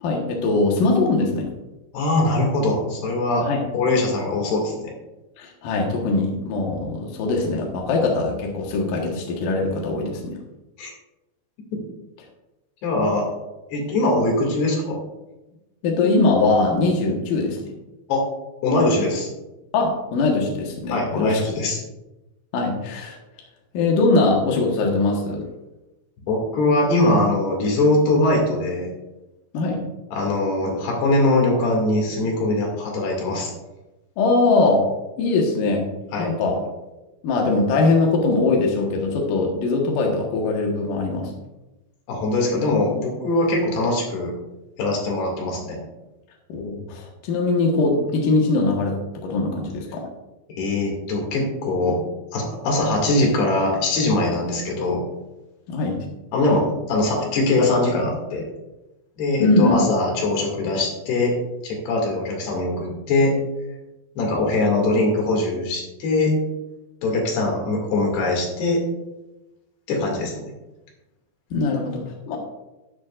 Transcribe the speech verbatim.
はい。えっと、スマートフォンですね。ああ、なるほど。それは、はい。高齢者さんが多そうですね。はい。特に、もう、そうですね。若い方は結構すぐ解決して切られる方多いですね。じゃあ、え、今おいくつですか？えっと、今はにじゅうきゅうですね。あ、同い年です。あ、同い年ですはい、ね。同いよろしく。年です。はい。えーどんなお仕事されてます？僕は今、あの、リゾートバイトで、はい。あの、箱根の旅館に住み込みで働いてます。ああ、いいですね。はい。なんか、まあでも大変なことも多いでしょうけど、ちょっとリゾートバイト憧れる部分あります。あ、本当ですか。でも、僕は結構楽しくやらせてもらってますね。おちなみに、こう、一日の流れとかどんな感じですか？えーっと、結構、あ朝はちじからしちじまえなんですけど、はい。あ、でも、あの、さ、休憩がさんじかんあって、で、えっと、うんうん。朝朝食出して、チェックアウトでお客さん見送って、なんかお部屋のドリンク補充して、でお客さんお迎えしてって感じですね。なるほど。まあ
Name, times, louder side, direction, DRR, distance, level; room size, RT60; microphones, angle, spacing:
voice 1, 0.0-1.5 3.4-3.6 5.4-10.3 15.8-17.7 19.7-21.4 22.5-23.2 23.7-25.4 29.5-29.8 34.2-34.8 35.2-35.8 36.2-36.6 37.2-41.3 46.5-50.0 55.7-56.0 59.4-59.8 71.5-72.4, left 3 dB, 65° left, -1 dB, 2.8 m, -21 dB
voice 2, 1.9-3.5 3.7-4.7 10.8-10.9 12.8-13.3 13.7-15.0 18.1-18.3 18.6-19.3 20.9-21.8 26.3-28.9 30.1-33.5 36.1-36.3 42.1-44.3 44.8-45.8 50.5-52.0 52.3-55.0 56.3-58.5 59.2-61.3 61.6-63.4 64.2-66.3 67.0-68.8 69.9-70.5, left 2 dB, 80° left, 0 dB, 4.5 m, -22 dB
13.0 x 10.5 x 2.5 m, 1.0 s
omnidirectional pair, 4.6 m